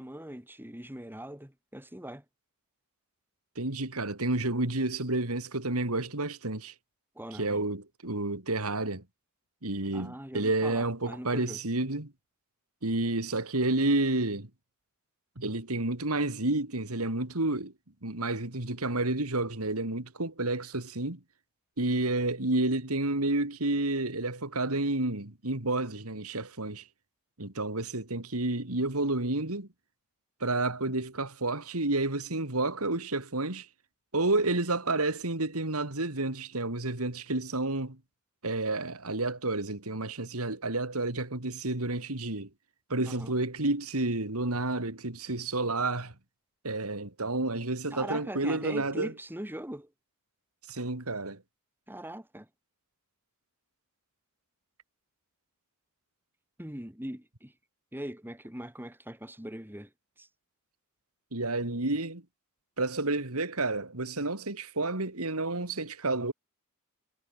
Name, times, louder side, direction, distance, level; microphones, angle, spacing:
voice 1, 0.0-2.2 7.2-7.6 9.9-11.6 43.1-43.3 47.9-49.9 51.9-52.5 56.6-57.5 57.9-59.9 60.2-60.3, right 1 dB, 10° right, 4.1 m, -41 dB
voice 2, 3.5-6.7 7.3-9.0 9.6-12.1 12.8-14.5 15.4-17.7 18.0-21.2 21.8-26.8 27.4-29.7 30.4-33.7 34.1-38.0 38.4-42.5 42.9-46.1 46.6-49.1 50.7-51.4 61.3-62.2 62.8-66.3, right 2 dB, 80° right, 3.3 m, -30 dB
head